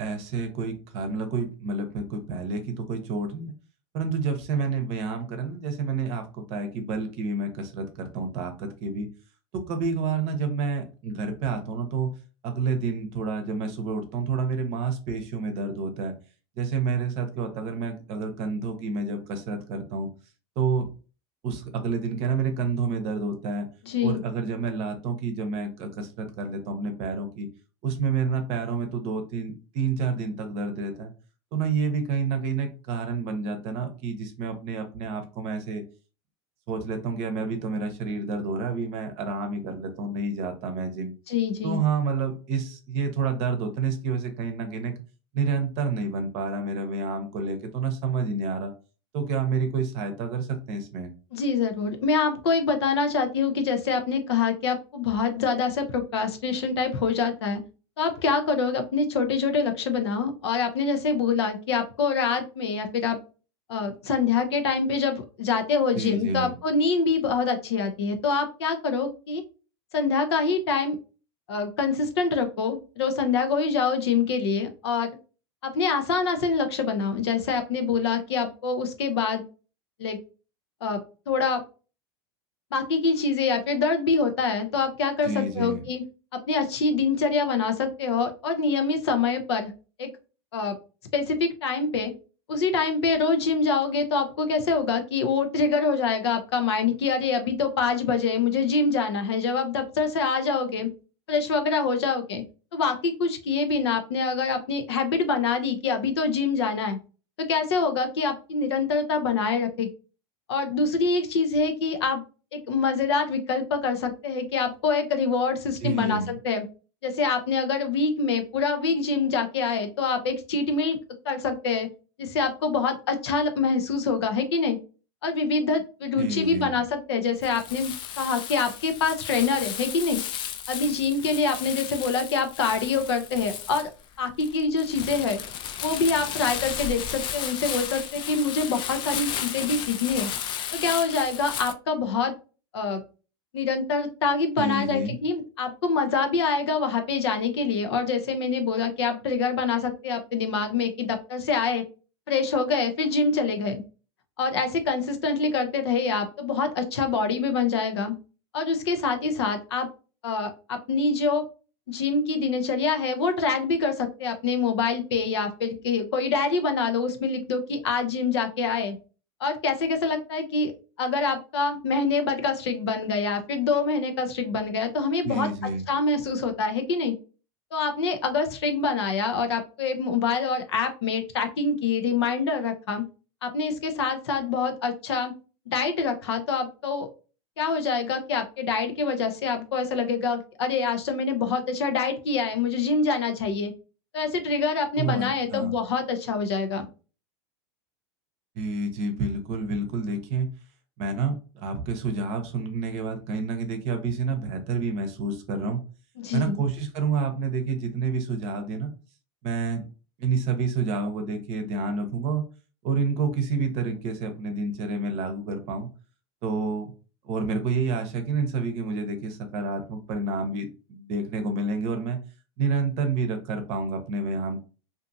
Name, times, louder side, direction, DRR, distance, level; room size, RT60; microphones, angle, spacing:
voice 1, 0.0-3.5 3.9-9.1 9.5-12.1 12.4-16.1 16.6-20.1 20.6-20.9 21.4-23.7 24.0-27.5 27.8-31.1 31.5-35.8 36.7-41.1 41.6-44.9 45.3-48.7 49.1-51.1 65.9-66.6 85.2-85.8 115.8-116.3 126.1-126.8 144.6-145.2 175.3-175.8 195.0-195.7 198.5-200.5 201.0-205.8 206.3-208.9 209.4-209.8 210.2-212.4 212.8-215.9 216.4-216.9 217.2-222.2 222.6-224.6, right 4 dB, 50° right, 7 dB, 0.7 m, -29 dB
voice 2, 23.9-24.2 41.3-41.8 51.3-57.6 58.0-63.2 63.7-69.4 69.9-71.0 71.5-75.1 75.6-79.4 80.0-80.2 80.8-81.0 81.3-81.6 82.7-86.0 86.3-89.7 90.0-90.1 90.5-90.8 91.1-92.1 92.5-100.9 101.3-102.4 102.7-107.0 107.4-109.9 110.5-112.2 112.5-116.6 117.0-121.0 121.3-121.9 122.2-124.8 125.2-130.2 130.7-133.9 134.2-135.4 135.8-140.3 140.7-142.3 142.7-143.0 143.5-151.8 152.3-153.8 154.4-158.2 158.5-159.9 160.2-161.4 161.9-169.0 169.4-170.7 171.0-175.5 175.9-177.2 177.7-183.1 183.4-185.3 185.7-187.1 187.6-193.7 194.1-196.8 206.2-206.6, left 4 dB, 80° left, 7 dB, 0.6 m, -25 dB
Crumpling crinkling, 127.4-141.7, left 9 dB, 35° left, 0.3 m, -34 dB
2.6 x 2.5 x 2.6 m, 0.34 s
hypercardioid pair, 105°, 14 cm